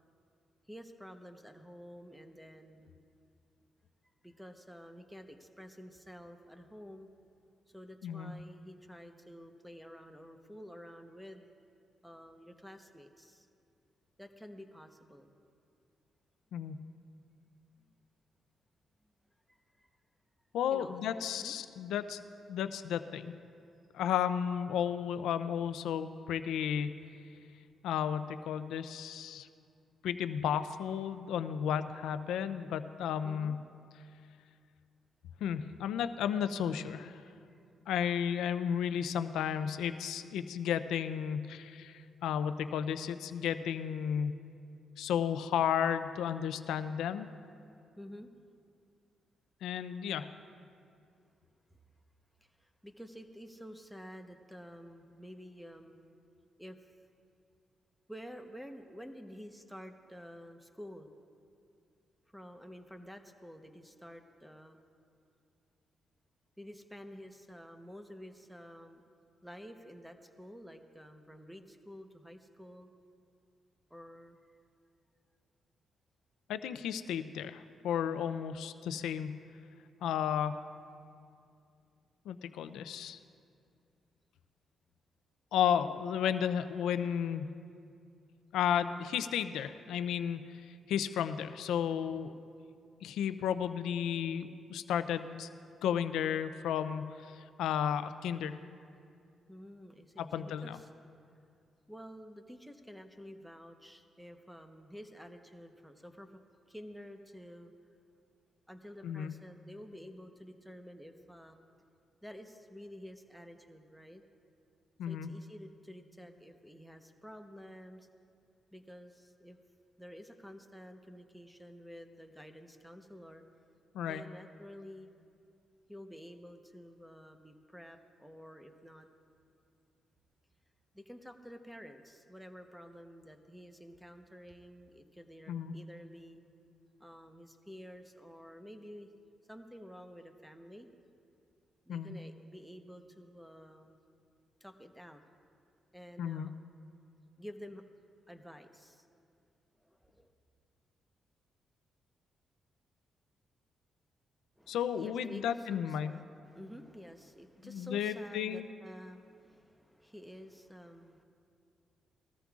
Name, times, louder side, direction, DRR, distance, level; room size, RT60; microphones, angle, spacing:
voice 1, 0.7-2.9 4.2-7.1 7.7-11.5 12.0-13.5 14.2-15.3 19.5-19.9 20.7-21.6 33.2-33.6 37.2-37.3 48.0-48.3 52.4-56.0 56.6-56.9 58.1-61.1 62.3-64.8 66.6-69.0 69.4-72.9 73.9-74.4 99.5-100.9 101.9-106.4 106.7-107.7 108.7-111.6 112.2-114.2 115.1-118.1 118.7-119.6 120.0-123.4 124.0-125.1 125.9-129.1 130.9-136.4 137.0-139.1 139.5-140.9 141.9-144.0 144.6-145.2 145.9-146.5 147.4-147.8 148.3-149.0 149.8-150.3 154.6-161.2, equal, ahead, 6 dB, 0.9 m, -50 dB
voice 2, 20.5-22.2 22.5-23.3 23.9-26.9 27.8-29.5 30.0-33.6 35.4-37.2 37.9-44.3 45.0-47.3 49.6-50.3 76.5-79.4 80.0-80.6 82.3-83.2 85.5-87.5 88.5-90.4 90.7-92.3 93.0-95.5 95.8-98.6 100.2-100.8 109.0-109.3 115.0-115.3 123.9-124.2 135.5-135.7 141.9-142.2 146.2-146.5 154.7-156.2 157.6-158.7, left 8 dB, 90° left, 11 dB, 0.5 m, -33 dB
20.5 x 14.0 x 2.4 m, 2.4 s
cardioid pair, 85°, 0 cm